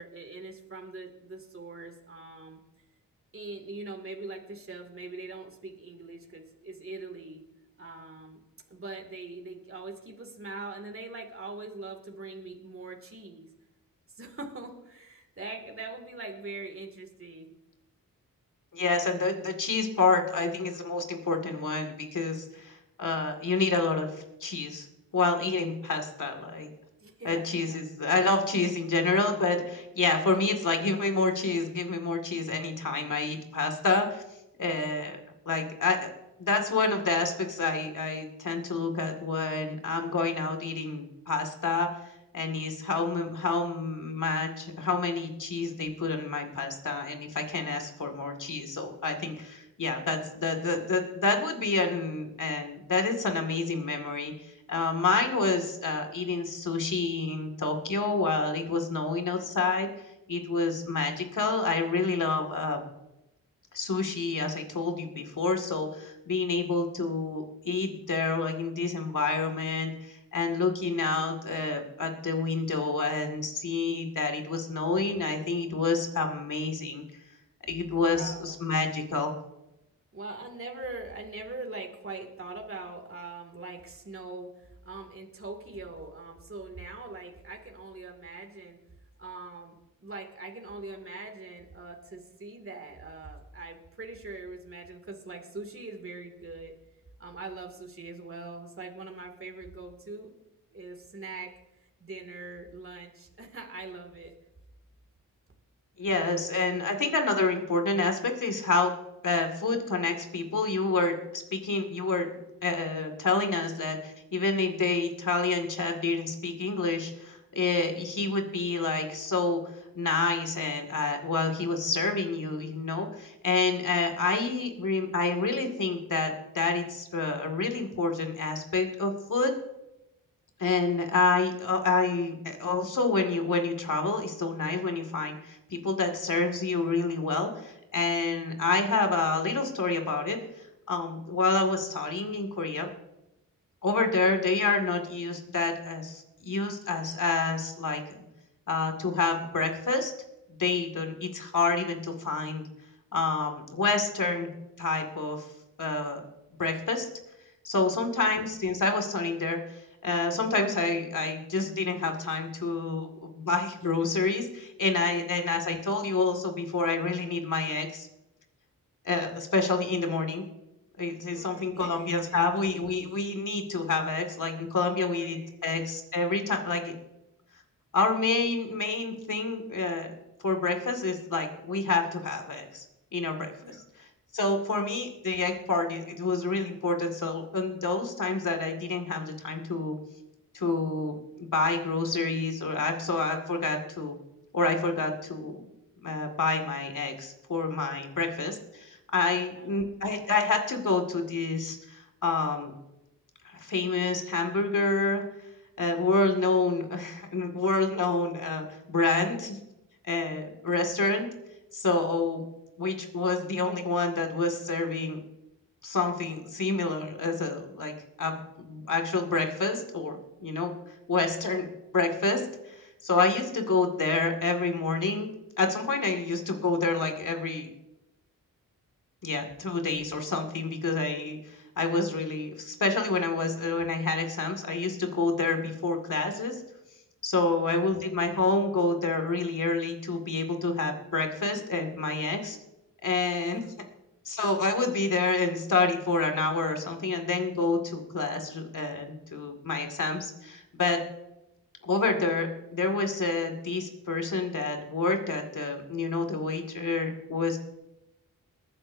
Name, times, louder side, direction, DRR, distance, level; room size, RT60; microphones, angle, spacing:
voice 1, 0.0-2.6 3.3-7.4 7.8-8.4 8.7-13.5 14.1-17.5 27.0-27.8 33.1-33.2 78.0-78.6 80.1-88.8 89.2-89.8 90.0-96.7 97.2-100.3 100.7-101.5 102.0-104.3 165.1-165.2 171.3-172.4 175.0-175.6 183.6-183.8 199.3-199.8 237.5-237.8 243.5-243.7, right 3 dB, 40° right, 3 dB, 2.3 m, -42 dB
voice 2, 18.7-24.9 25.1-26.7 27.2-34.2 34.6-35.2 35.5-36.1 36.4-42.0 42.3-54.3 54.7-59.9 60.3-62.9 63.7-77.0 77.7-79.3 106.0-108.9 109.2-112.3 112.6-129.5 130.6-142.9 143.8-148.2 148.7-150.1 150.5-152.7 153.1-154.5 154.8-155.5 155.8-156.2 156.6-157.1 157.6-168.1 169.0-170.4 171.0-176.9 177.9-180.1 180.4-182.8 183.1-183.5 184.3-190.0 190.5-194.2 194.5-195.6 196.0-202.7 203.4-205.2 205.8-209.6 210.1-211.3 211.7-212.4 212.8-215.2 215.8-220.7 221.1-221.6 221.9-225.3 225.6-227.7 229.2-236.6 237.2-242.6 243.0-243.6 244.3-251.0 251.8-257.6, left 4 dB, 60° left, 5 dB, 2.1 m, -28 dB
22.0 x 9.8 x 2.7 m, 0.90 s
cardioid pair, 55°, 35 cm